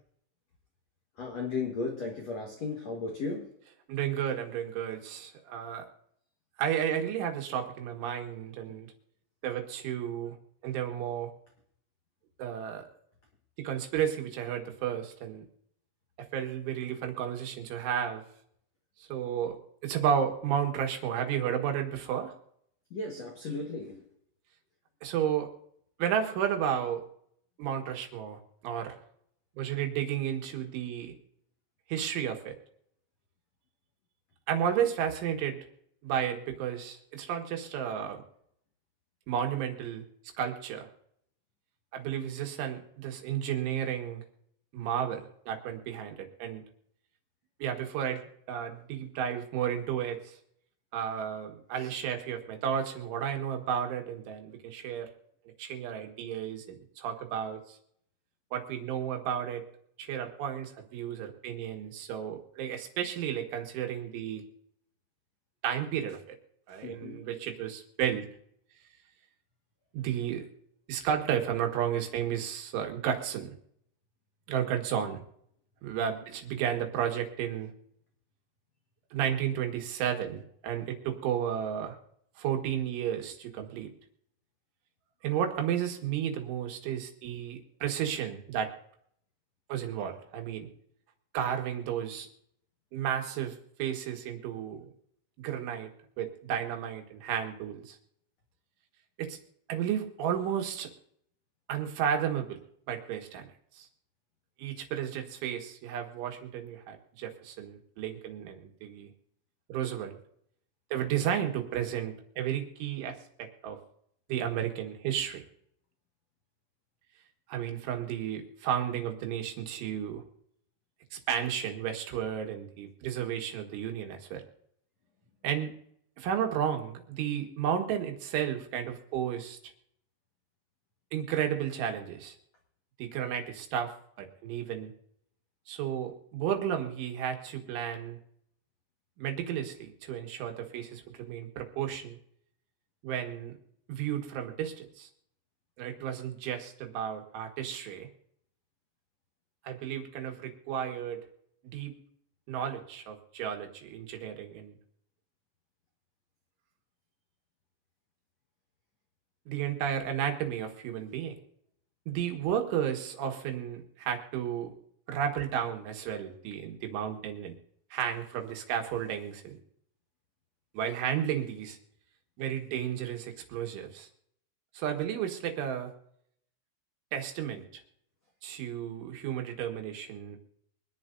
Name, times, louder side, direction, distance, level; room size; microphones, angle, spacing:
voice 1, 1.2-3.5 22.9-24.0 51.8-52.0 66.8-67.2, left 3 dB, 85° left, 1.4 m, -35 dB
voice 2, 3.9-5.9 6.6-8.9 9.4-10.4 10.6-11.3 12.4-12.9 13.6-15.4 16.3-18.2 19.0-19.6 19.8-22.3 25.0-25.5 26.0-27.0 27.6-29.0 29.6-31.2 31.9-32.6 34.5-35.6 36.0-38.2 39.3-40.1 40.4-40.9 41.9-44.2 44.7-46.6 47.6-50.4 50.9-55.1 55.6-57.8 58.5-59.6 60.0-64.4 65.6-66.4 66.7-68.3 69.9-70.5 70.9-73.5 74.5-75.2 75.8-77.7 79.1-82.0 82.4-83.9 85.2-88.7 89.7-90.7 91.3-92.3 92.9-94.9 95.4-95.9 96.2-98.0 99.2-99.4 99.7-100.9 101.7-102.6 102.9-103.4 103.7-103.9 104.6-109.1 109.7-110.2 110.9-113.8 114.3-115.4 117.5-120.2 121.1-124.4 125.4-125.7 126.2-129.6 131.1-132.4 133.0-133.9 134.2-134.9 135.7-138.2 139.2-142.2 143.0-143.6 143.9-145.1 145.8-148.1 149.7-151.2 151.6-151.9 152.5-154.7 159.5-161.4 162.1-164.7 165.1-167.5 167.9-169.6 170.7-171.8 172.4-174.1 174.7-175.9 177.1-177.8 178.4-180.4, right 9 dB, 75° right, 3.9 m, -33 dB
25.0 x 10.5 x 2.6 m
omnidirectional pair, 5.8 m